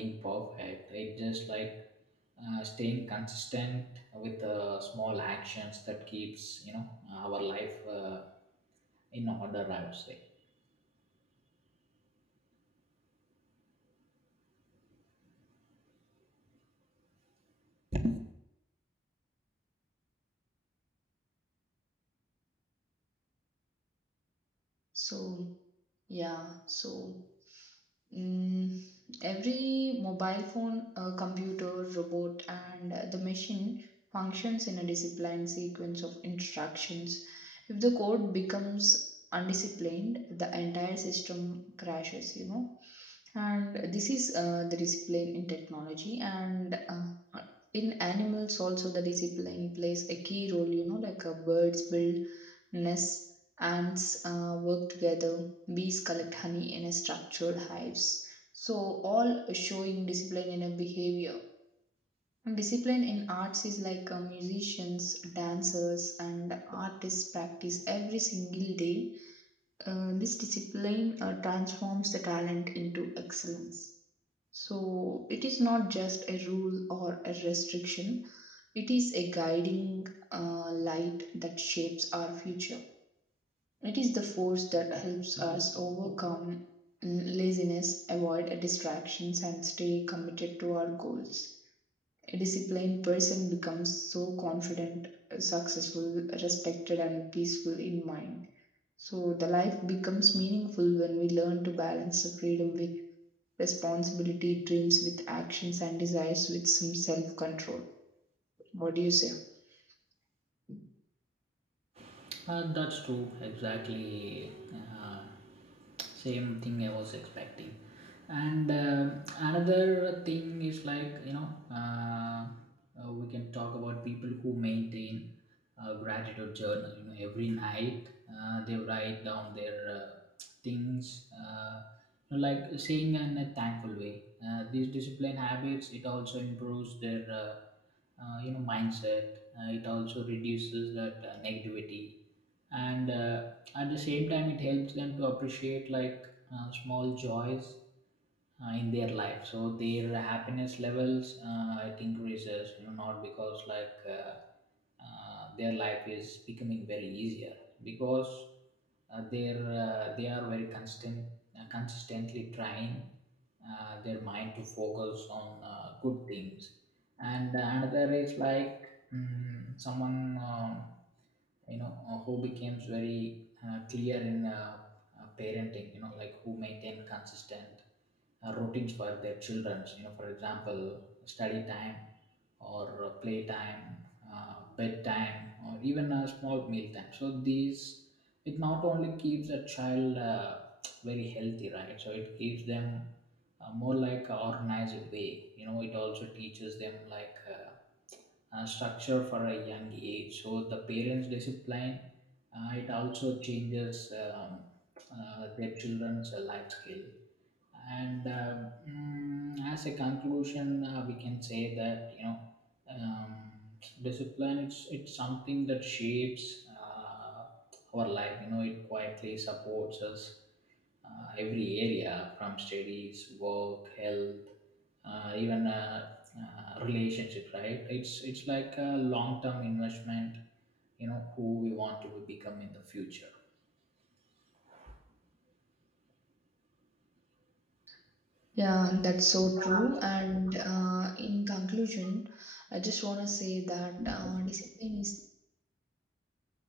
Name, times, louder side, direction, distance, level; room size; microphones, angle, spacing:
voice 1, 0.0-1.8 2.4-8.3 9.1-10.2 17.9-18.2 112.0-125.3 125.8-131.9 132.3-137.6 138.2-142.1 142.7-146.2 146.5-147.7 148.6-154.4 155.0-158.4 159.1-161.3 161.5-163.1 163.6-166.7 167.2-170.9 171.7-174.8 175.1-177.7 178.4-182.0 182.6-188.0 188.4-193.1 193.6-197.8 198.1-198.2 198.5-202.0 202.5-204.7 205.0-207.1 207.7-212.4 212.9-220.4 221.0-224.5 225.0-230.4 231.0-233.4 234.7-235.0 239.6-239.9 240.8-240.9 244.0-244.4, right 1 dB, 35° right, 1.5 m, -36 dB
voice 2, 24.9-25.5 26.1-27.2 27.5-27.7 28.1-33.8 34.1-47.4 47.7-53.2 53.6-61.4 62.4-69.4 69.8-73.9 74.5-82.8 83.8-86.6 87.0-91.5 92.3-95.0 95.3-98.4 99.0-102.9 103.6-107.8 108.7-109.4 110.7-110.9 237.9-238.0 238.5-245.2, right 1 dB, 15° right, 1.7 m, -33 dB
15.0 x 7.1 x 8.2 m
head